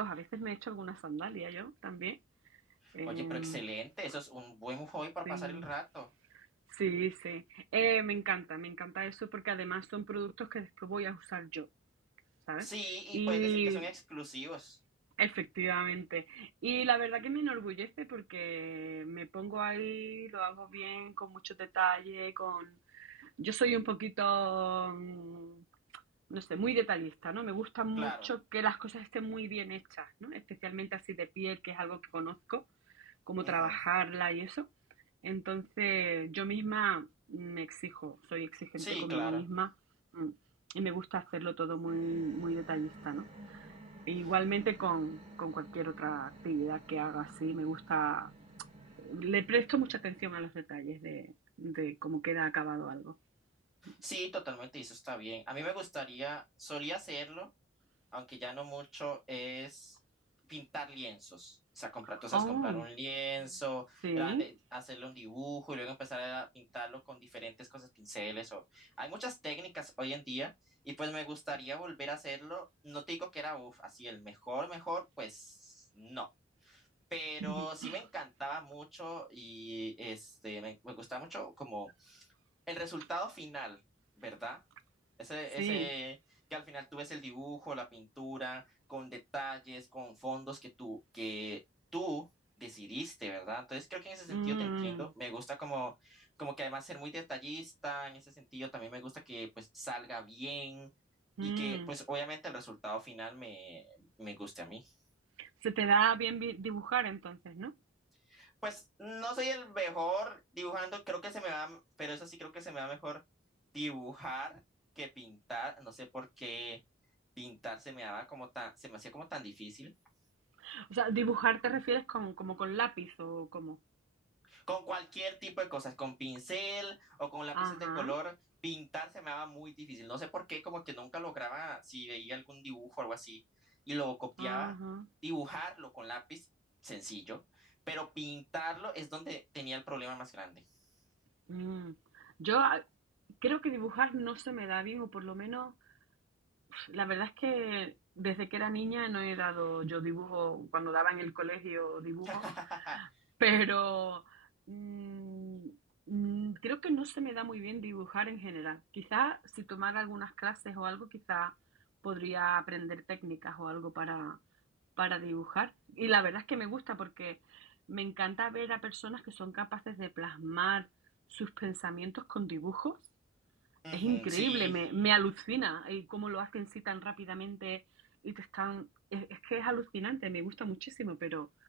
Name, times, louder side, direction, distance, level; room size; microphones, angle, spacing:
voice 1, 0.0-2.2 2.9-3.6 5.3-5.7 6.7-11.7 12.5-12.7 13.1-13.9 15.2-25.6 26.3-32.6 33.0-34.6 35.2-39.7 40.1-40.3 40.7-43.7 44.1-48.3 49.0-51.3 51.6-53.1 62.3-62.8 64.0-64.5 77.4-78.0 85.6-85.9 94.3-95.1 101.4-101.9 105.4-107.7 120.6-123.8 127.5-128.1 134.4-135.0 141.5-142.8 143.4-145.7 146.7-152.4 152.8-153.1 153.4-155.7 156.1-161.5 162.0-164.4 165.0-170.9 171.3-173.0 173.9-177.8 178.2-178.9 179.1-181.6, right 7 dB, 90° right, 0.4 m, -35 dB
voice 2, 2.8-6.1 12.6-14.8 28.0-28.3 33.4-33.8 38.8-39.4 44.2-44.3 53.8-57.5 58.1-60.0 60.5-70.5 70.8-76.3 76.6-76.8 77.1-82.2 82.7-83.8 84.2-84.6 85.2-86.1 86.5-91.6 91.9-92.3 92.6-100.9 101.4-104.9 108.3-113.2 113.7-114.6 115.0-116.8 117.4-119.9 124.5-128.3 128.6-133.4 133.9-134.7 135.2-136.4 136.8-140.5 152.2-153.0 173.8-174.7, right 2 dB, ahead, 1.5 m, -42 dB
sound 1, 41.9-50.4, right 1 dB, 30° right, 1.5 m, -53 dB
4.0 x 3.2 x 2.5 m
head